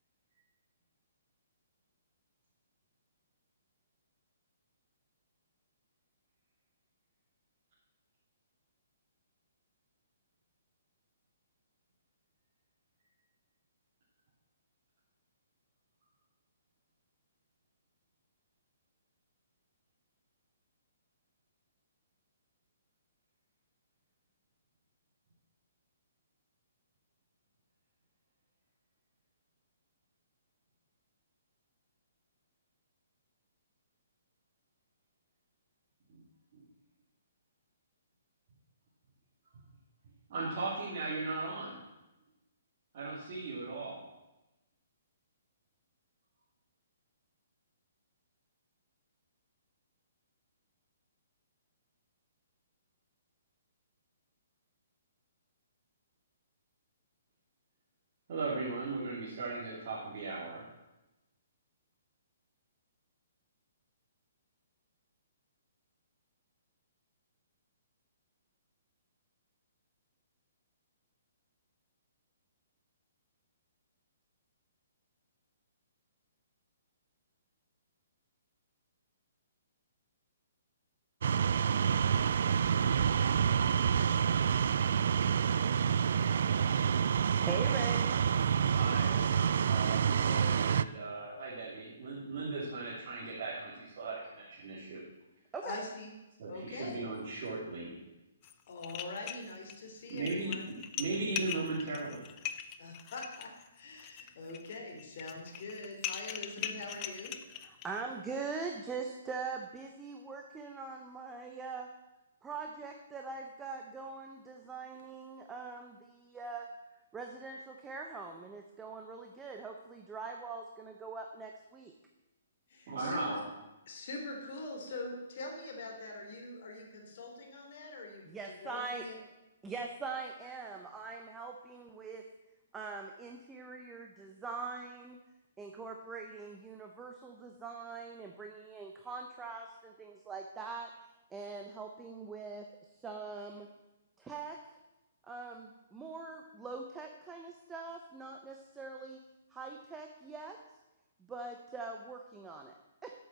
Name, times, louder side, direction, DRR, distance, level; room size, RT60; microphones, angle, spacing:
voice 1, 40.3-41.8 42.9-44.0 58.3-60.6 88.7-95.0 96.4-98.0 100.1-102.2 106.6-106.8 122.9-123.4, right 3 dB, 45° right, -9 dB, 3.4 m, -38 dB
sound 1, 81.2-90.8, right 7 dB, 65° right, 0.4 m, -28 dB
voice 2, 87.4-88.2 95.5-95.8 107.6-111.9 112.4-116.7 117.1-121.9 122.8-122.9 128.3-129.0 129.6-132.2 132.7-135.2 135.6-143.7 144.2-144.8 145.2-149.2 149.5-150.6 151.2-153.1, right 4 dB, 10° right, 2 dB, 0.8 m, -43 dB
voice 3, 95.6-96.1 96.5-97.0 98.7-100.7 102.8-107.3 122.7-123.4 123.9-129.2, left 2 dB, 55° left, 0 dB, 3.3 m, -43 dB
sound 2, 98.4-98.5 98.8-99.7 100.1-108.0, left 11 dB, 25° left, 0.6 m, -41 dB
7.8 x 7.8 x 7.5 m, 1.0 s
hypercardioid pair, 150°, 0 cm